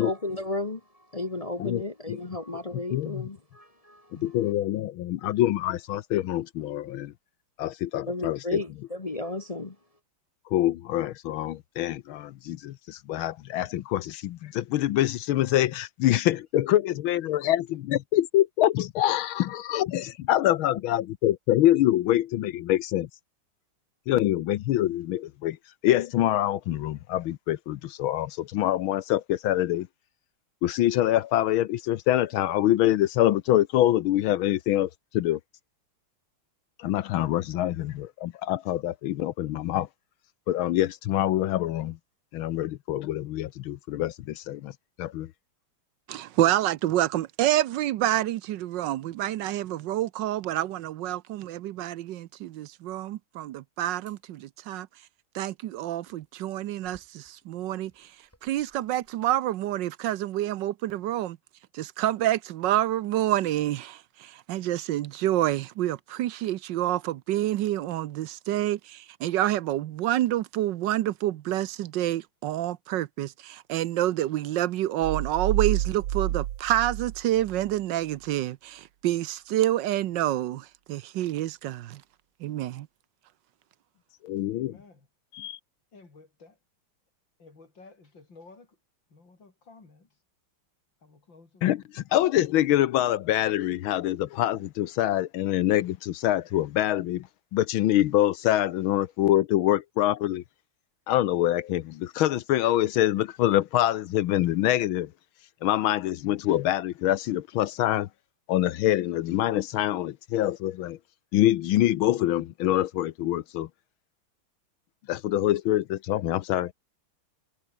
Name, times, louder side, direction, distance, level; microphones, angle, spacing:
voice 1, 0.0-4.3 8.1-9.8, left 2 dB, 30° left, 0.6 m, -34 dB
voice 2, 2.7-3.2 4.2-7.1 7.6-8.6 10.5-23.1 24.1-25.6 25.8-29.9 30.6-35.4 36.8-39.9 40.5-42.0 42.3-45.3 84.2-84.7 85.3-85.6 91.6-100.4 101.1-105.1 105.6-108.1 108.5-111.0 111.3-113.7 115.1-116.7, left 13 dB, 75° left, 1.5 m, -25 dB
voice 3, 17.1-17.5 20.5-20.6 84.4-85.1 85.9-86.6 87.4-88.8 89.1-90.2 91.0-91.9, left 3 dB, 60° left, 5.6 m, -53 dB
voice 4, 46.1-54.9 55.3-58.1 58.4-61.4 61.7-82.0 82.4-82.9, right 13 dB, 70° right, 1.2 m, -28 dB
sound 1, 53.9-54.2 56.0-59.5 60.2-60.3, equal, 5° left, 7.6 m, -64 dB
sound 2, 75.0-77.8, right 13 dB, 85° right, 1.8 m, -29 dB
omnidirectional pair, 2.3 m